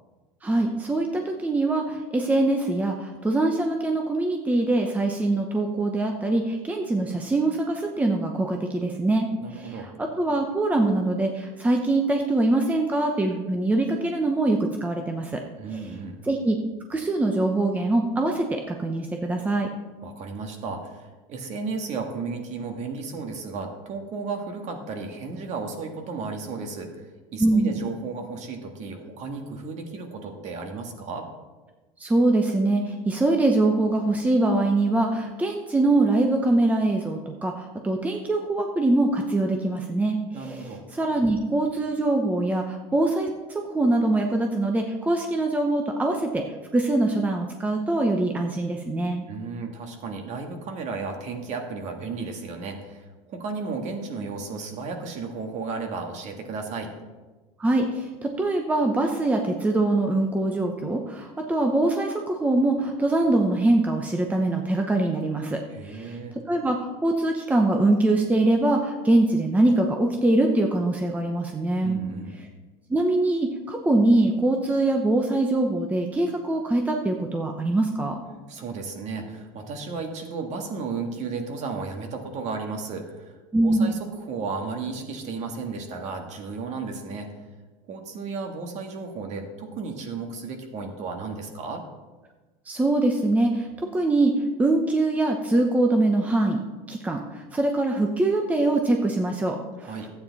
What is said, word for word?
はい、そういった時には エスエヌエス や登山者向けのコミュニティで最新の投稿であったり現地の写真を探すっていうのが効果的ですね。あとはフォーラムなどで最近行った人はいませんかというふうに呼びかけるのもよく使われてます。うんうん。ぜひ複数の情報源を合わせて確認してください。わかりました。エスエヌエス やコミュニティも便利そうですが、投稿が古かったり返事が遅いこともありそうです。急いでうん、情報が欲しいとき、他に工夫できることってありますか？そうですね。急いで情報が欲しい場合には、現地のライブカメラ映像とか、あと天気予報アプリも活用できますね。なるほど。さらに交通情報や防災速報なども役立つので、公式の情報と合わせて複数の手段を使うとより安心ですね。うーん、確かにライブカメラや天気アプリは便利ですよね。他にも現地の様子を素早く知る方法があれば教えてください。はい。例えば、バスや鉄道の運行状況、あとは防災速報も登山道の変化を知るための手がかりになります。へえ。例えば、交通機関が運休していれば、現地で何かが起きているっていう可能性がありますうんうね。ん。ちなみに、過去に交通や防災情報で計画を変えたっていうことはありますか？そうですね。私は一度バスの運休で登山をやめたことがあります。防災うん、速報はあまり意識していませんでしたが、重要なんですね。交通や防災情報で特に注目すべきポイントは何ですか？そうですね。特に運休や通行止めの範囲、期間、それから復旧予定をチェックしましょう。はい。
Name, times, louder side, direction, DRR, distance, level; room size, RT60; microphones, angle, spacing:
voice 1, 0.4-15.4 16.3-16.6 16.9-19.7 27.4-27.8 32.0-46.4 46.7-49.3 57.6-66.2 66.5-72.0 72.9-78.2 83.5-84.0 92.7-94.3 94.6-96.6 96.9-100.0, right 2 dB, 10° right, 3 dB, 0.8 m, -23 dB
voice 2, 9.4-9.9 15.6-16.2 20.0-27.1 27.3-31.3 40.3-40.8 49.3-56.9 65.7-66.4 71.8-72.4 78.5-83.3 83.6-87.3 87.9-91.8 99.8-100.1, right 4 dB, 45° right, 4 dB, 1.8 m, -34 dB
12.5 x 8.9 x 4.1 m, 1.2 s
supercardioid pair, 135°, 16 cm